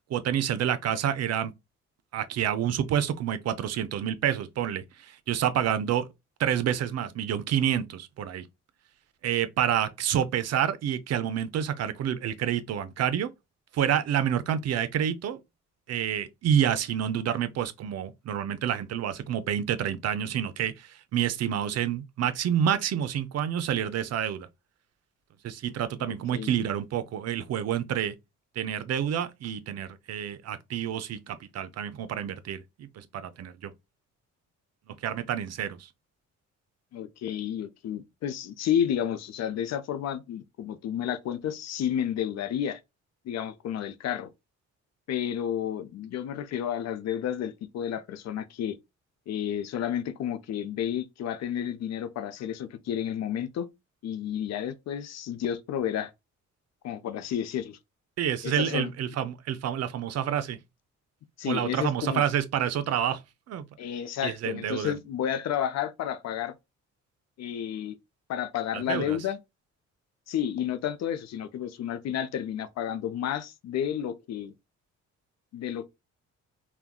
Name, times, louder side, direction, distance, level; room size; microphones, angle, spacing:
voice 1, 0.1-1.5 2.1-6.1 6.4-8.4 9.2-13.3 13.7-15.4 15.9-24.5 25.4-28.1 28.6-33.7 35.0-35.9 58.2-60.6 61.5-63.2 63.5-63.7 64.2-64.9 68.7-69.2, right 9 dB, 55° right, 0.5 m, -28 dB
voice 2, 36.9-42.8 43.3-44.3 45.1-48.8 49.3-53.7 54.0-56.1 56.8-57.8 58.4-58.9 61.4-62.2 63.8-66.5 67.4-68.0 68.3-69.4 70.3-74.5 75.5-75.9, left 9 dB, 60° left, 0.5 m, -31 dB
3.5 x 2.2 x 2.2 m
cardioid pair, 90°, 30 cm